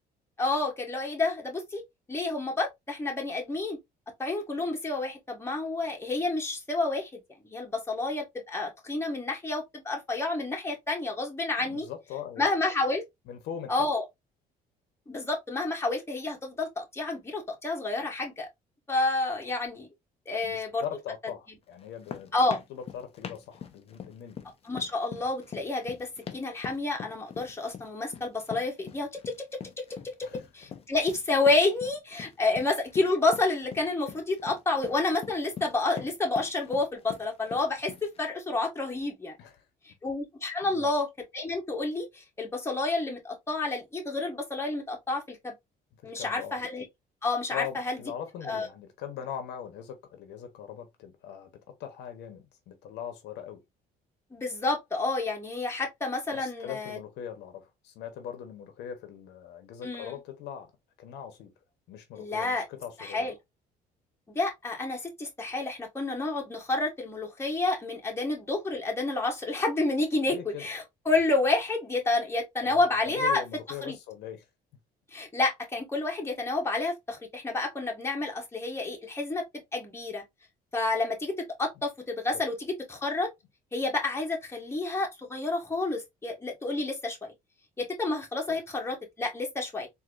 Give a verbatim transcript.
آه، كان اللي هو إيه ده؟ ده بُصّي ليه هم بَط؟ ده إحنا بني آدمين، قطّعيهم كلّهم بسِوَى واحد، طَب ما هو هي مش سِوَى واحد، يعني هي البصلاية بتبقى تخينة من ناحية وبتبقى رفيّعة من الناحية التانية غصبٍ عنّي بالضبط آه، يعني مهما حاولت من فوق ومن تحت. آه، بالضبط، مهما حاولت هي هتفضل تقطيعة كبيرة وتقطيعة صغيّرة يا حاجّة، فيعني آآ بس برضه بتعرف تقطّعها، فالتتبيل يعني هي ب آه. بالطوبة بتعرف تجيبها صح بال بالملي. أ ما شاء الله وتلاقيها جايبة السكينة الحامية، أنا ما أقدرش أصلًا وماسكة البصلاية في إيديها وتِك، تِك، تِك، تِك، تِك، تِك، تِك، تِك، تِك، تلاقي في ثواني آآ مثلًا كيلو البصل اللي كان المفروض يتقطّع و وأنا مثلًا لسه باق لسه باقشّر جوّه في البصلة، فاللي هو باحس بفرق سرعات رهيب يعني. وسبحان الله ماشي. كانت دايمًا تقول لي: "البصلاية اللي متقطّعة على الإيد غير البصلاية اللي متقطّعة في الكَبّة." في مش الكَبّة عارفة آه. هل هي آه، مش عارفة آه، هل اللي دي أعرفه إن ال بتبقى يعني الكَبّة نوعًا ما وأجهزة الك الأجهزة الكهربا بتبقى بتقطّع الحاجة جامد، بتطلّعها صغيّرة أوي. بالضبط آه، يعني هي حتى نفس الكلام في مثلًا الملوخية اللي أعرفه، سمعت برضه إن الملوخية في الأجهزة الكهربا إمم. بتطلع أكنّها عصير، مش ملوخية مش لأ، قطع صغيّرة. استحالة. لأ، أنا ستي استحالة، إحنا كنا نقعد نخرّط الملوخية من أذان الضهر لأذان العصر لحد ما نيجي ليه ناكل، كده؟ كل واحد يت إيه يتناوب عليها بتعملوا في ملوخية بس التخريط. والّا إيه؟ لأ، كان كل واحد يتناوب عليها في التخريط، إحنا بقى كنا بنعمل أصل هي إيه، الحزمة بتبقى كبيرة، فلمّا تيجي تتقطّف وتتغسل بالضبط. وتيجي تتخرّط، هي بقى عايزة تخلّيها صغيّرة خالص، ي ل تقول لي: "لسه شوية." يا تيتة ما هي خلاص أهي اتخرّطت، لأ لسه شوية.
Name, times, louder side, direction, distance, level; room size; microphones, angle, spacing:
voice 1, 0.4-1.8 2.1-3.8 4.2-7.1 7.4-11.9 12.4-13.0 13.7-14.0 15.1-18.5 18.9-19.9 20.3-20.8 22.3-22.6 24.6-26.1 26.3-29.3 30.5-39.3 39.8-41.1 41.3-45.5 46.0-46.8 47.2-48.0 48.4-48.7 54.3-57.0 59.8-60.2 62.2-62.6 63.0-63.3 64.3-73.4 73.8-73.9 75.1-79.4 79.7-80.2 80.7-83.3 83.7-87.3 87.8-89.9, left 3 dB, 15° left, 1.4 m, -29 dB
voice 2, 11.6-12.5 13.3-13.9 20.4-22.4 22.7-24.4 30.2-30.4 39.4-39.6 40.6-41.0 46.0-46.6 47.5-53.6 56.3-60.7 61.0-61.5 61.9-63.4 70.2-70.7 72.6-74.4 88.5-88.6, left 9 dB, 80° left, 1.0 m, -41 dB
sound 1, 21.8-38.2, left 7 dB, 35° left, 0.7 m, -43 dB
4.0 x 2.8 x 2.4 m
cardioid pair, 110°, 17 cm